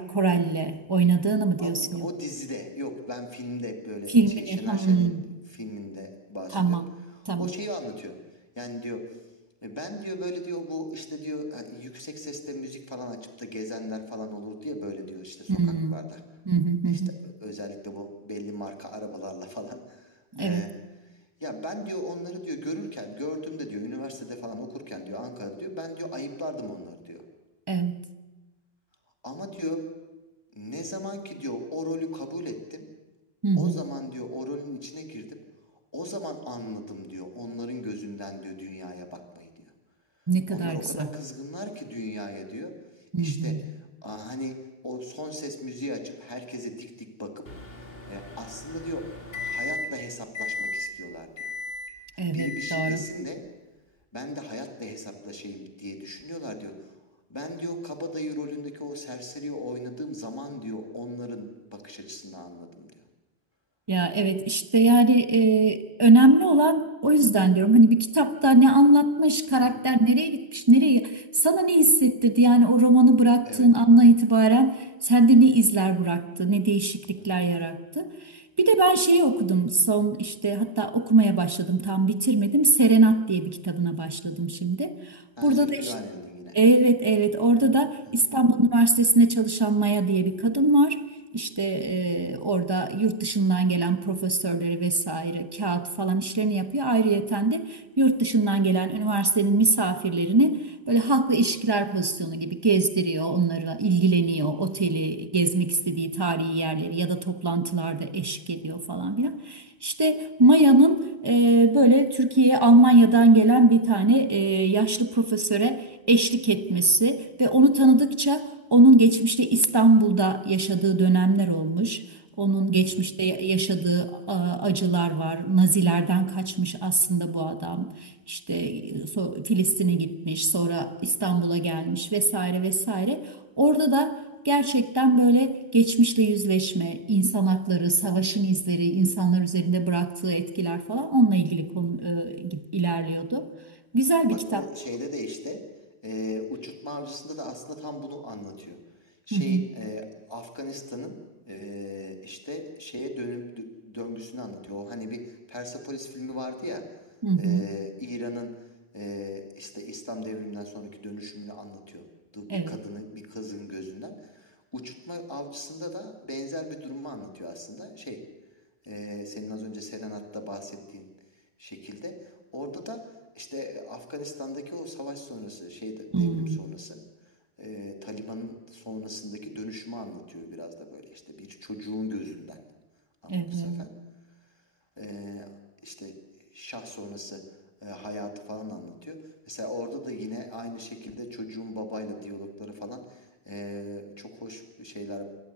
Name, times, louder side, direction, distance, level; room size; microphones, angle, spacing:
voice 1, 0.0-2.1 4.1-5.2 6.5-6.8 7.3-7.5 15.5-16.0 16.5-17.1 20.3-20.7 27.7-28.0 33.4-33.8 40.3-41.1 43.1-43.6 52.2-53.0 63.9-78.1 78.6-85.0 85.4-85.9 86.5-91.0 91.3-100.6 100.9-122.0 122.4-133.3 133.6-134.2 134.4-143.5 143.9-144.6 149.3-149.6 157.2-157.7 162.5-162.8 176.1-176.6 183.3-183.8, right 2 dB, 25° right, 1.0 m, -21 dB
voice 2, 1.6-5.2 5.5-6.8 7.2-8.1 8.6-9.1 9.6-16.2 16.8-20.7 21.4-27.2 29.2-29.9 30.5-32.9 33.5-35.4 35.9-39.5 40.5-43.5 44.0-47.5 48.1-49.1 49.4-51.5 52.1-53.4 54.1-56.9 57.3-62.9 69.6-69.8 73.5-73.7 77.2-77.4 85.4-86.6 88.0-88.3 104.6-104.7 122.8-123.0 144.2-145.6 146.0-148.8 149.3-151.1 151.5-156.9 157.4-158.5 158.9-162.0 162.3-168.2 168.9-171.1 171.6-173.0 173.3-177.0 177.6-182.6 183.2-183.9 185.0-185.5 185.8-186.1 186.5-187.4 187.8-195.2, left 1 dB, 25° left, 2.4 m, -37 dB
Microwave oven, 47.5-50.0 50.3-50.9 51.4-52.0 52.4-53.0, left 3 dB, 65° left, 2.8 m, -35 dB
27.0 x 14.0 x 8.3 m
omnidirectional pair, 1.1 m